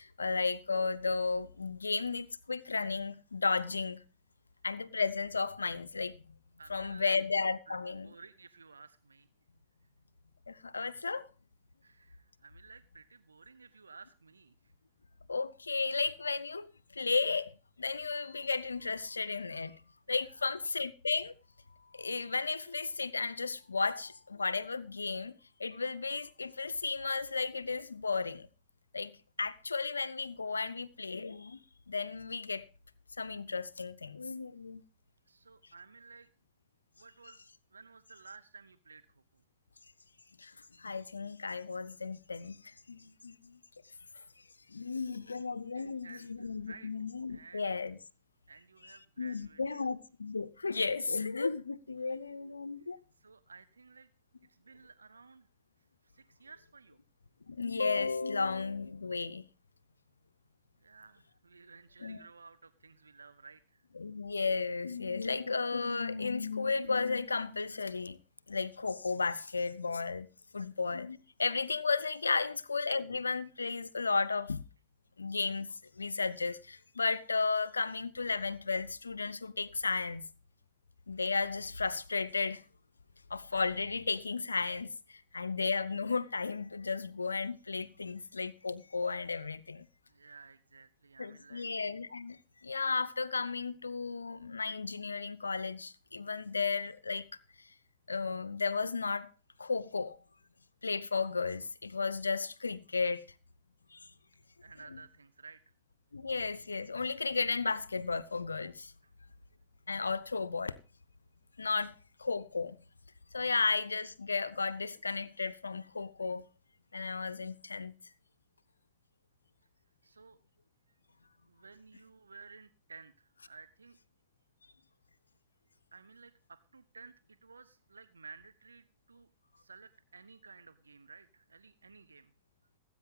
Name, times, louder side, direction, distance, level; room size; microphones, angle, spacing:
voice 1, 0.0-4.0 4.6-6.2 6.7-8.1 10.5-11.3 15.3-19.8 20.1-21.3 21.8-28.5 28.9-32.7 33.2-34.8 40.4-43.6 44.1-44.2 44.7-48.0 48.8-53.0 57.5-59.5 62.0-62.2 64.0-68.2 68.5-70.3 70.5-74.6 75.2-80.2 81.1-82.6 83.3-89.9 91.2-97.3 97.6-97.7 98.1-99.3 99.6-100.2 100.8-103.2 103.9-104.1 104.9-105.0 106.1-108.9 109.9-110.8 111.6-111.9 112.2-112.8 113.3-116.5 116.9-117.9, left 4 dB, 90° left, 0.6 m, -34 dB
voice 2, 6.6-7.1 7.7-9.3 11.8-14.7 20.2-20.5 35.3-36.3 37.0-37.4 37.7-39.4 44.9-45.3 45.7-46.9 47.3-47.7 48.5-49.8 53.2-54.1 54.5-55.5 56.0-57.0 60.8-63.8 72.4-72.6 90.1-91.7 104.6-105.6 120.0-120.4 121.5-124.0 125.9-129.3 129.6-132.3, right 4 dB, 85° right, 0.6 m, -54 dB
18.5 x 8.6 x 3.7 m
hypercardioid pair, 100°, 0 cm